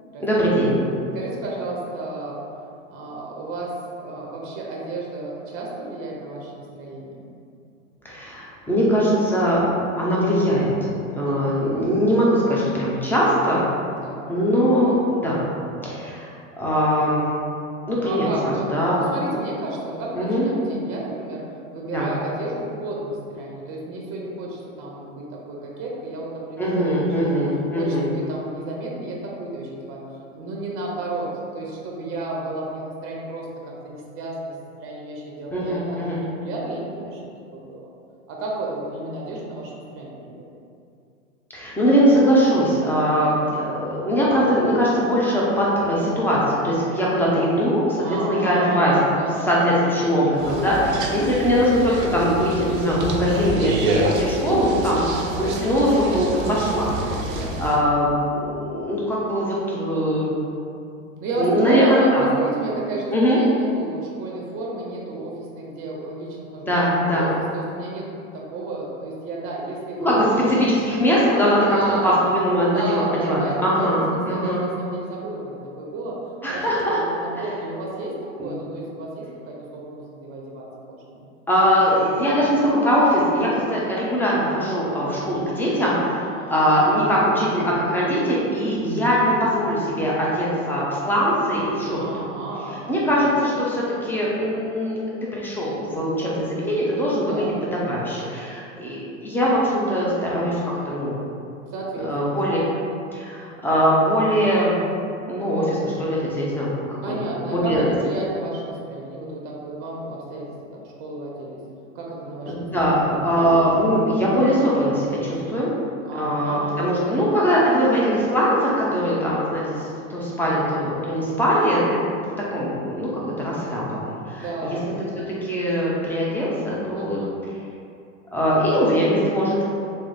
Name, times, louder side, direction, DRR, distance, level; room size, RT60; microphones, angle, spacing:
voice 1, 0.2-0.7 8.0-9.6 10.0-10.7 11.1-13.6 14.3-15.4 15.8-16.3 16.6-17.3 17.9-19.0 20.1-20.5 21.9-22.1 26.6-28.1 35.5-36.2 41.5-43.3 43.6-49.1 49.5-55.0 55.4-60.3 61.4-62.2 63.1-63.4 66.7-67.3 70.0-71.8 72.0-74.6 76.4-77.0 77.3-77.4 78.4-78.5 81.5-92.0 92.9-95.0 95.3-97.4 97.7-101.1 102.0-102.6 103.1-104.8 105.3-107.9 112.5-115.7 116.1-124.8 125.2-127.2 128.3-129.6, equal, 5° left, -6 dB, 0.6 m, -21 dB
voice 2, 1.1-2.4 2.9-7.2 11.2-11.7 13.9-14.3 18.0-18.7 19.0-27.4 27.7-30.0 30.3-31.3 31.5-33.5 33.8-37.2 37.5-37.9 38.3-40.5 43.2-43.6 48.0-49.6 50.8-51.5 55.0-55.7 57.3-57.9 61.0-68.1 68.3-70.4 71.5-72.2 72.7-76.2 76.5-81.2 82.1-82.2 86.2-87.4 91.9-93.2 97.2-97.6 101.7-102.3 107.0-111.6 111.9-113.2 116.0-117.3 121.3-121.6 124.3-125.1 126.9-127.4, right 2 dB, 35° right, -2 dB, 0.7 m, -32 dB
sound 1, 50.4-57.8, right 1 dB, 85° right, 0.7 m, -27 dB
3.1 x 2.0 x 4.0 m, 2.5 s
hypercardioid pair, 105°, 39 cm